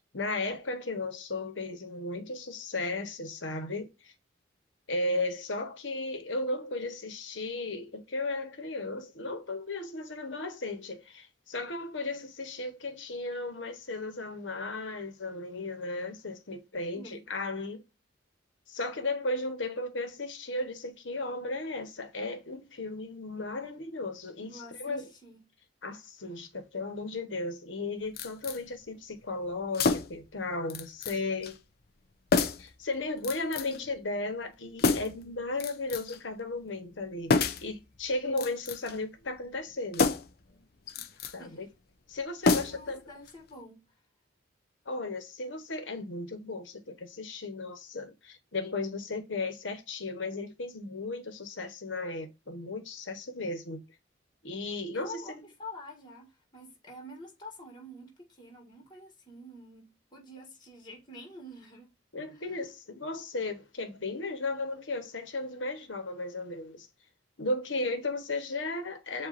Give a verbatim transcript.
Na época que lançou, fez muito sucesso, sabe? É, só que eu não pude assistir porque eu era criança, não tão criança, mas era adolescente. Só que eu não pude assistir porque tinha umas cenas a mais ali, né? Vocês me entendem? Aí, só que depois de um tempo eu fui assistir, eu disse, que obra é essa? É um filme maravilhoso e Vou extremamente. assistir. Assista, pelo amor de Deus. E ele é totalmente assim psicológico e tal. Você, você mergulha na mente dela e é maravilhoso cada momento ali. E chega um momento que você não sabe nem o que está acontecendo, sabe? Se você gosta Nossa, tanto. deve ser bom. Olha, se você. É muito bom, você tem que assistir, nossa. Depois você vê aí certinho. Mas ele fez muito sucesso na época, muito sucesso mesmo. E não Eu sei se. ouvi falar já, mas é a mesma situação. Eu era muito pequena, alguma coisa assim. Não podia assistir de jeito nenhum. Minha filha, se você, que é bem mais nova do que eu, sete anos mais nova, mais ou menos, do que eu, então você já era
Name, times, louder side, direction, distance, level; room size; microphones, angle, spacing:
voice 1, 0.1-4.1 4.9-17.8 18.7-25.0 25.8-31.5 32.6-40.1 41.3-41.7 42.1-43.0 44.8-53.8 54.4-55.4 62.1-66.9 67.4-69.3, left 2 dB, 90° left, 1.2 m, -35 dB
voice 2, 16.9-17.3 24.4-25.4 33.5-33.8 41.0-41.7 42.5-43.9 54.9-61.9 62.3-62.7, left 1 dB, 25° left, 1.9 m, -48 dB
sound 1, 28.2-28.6 29.7-30.3 30.7-31.2 31.4-31.6 32.3-32.7 33.2-33.8 34.8-35.2 35.6-36.2 37.3-37.7 38.3-39.0 39.9-40.4 40.9-41.4 42.4-43.0 43.3-43.4, left 4 dB, 55° left, 0.6 m, -28 dB
7.5 x 2.7 x 2.6 m
head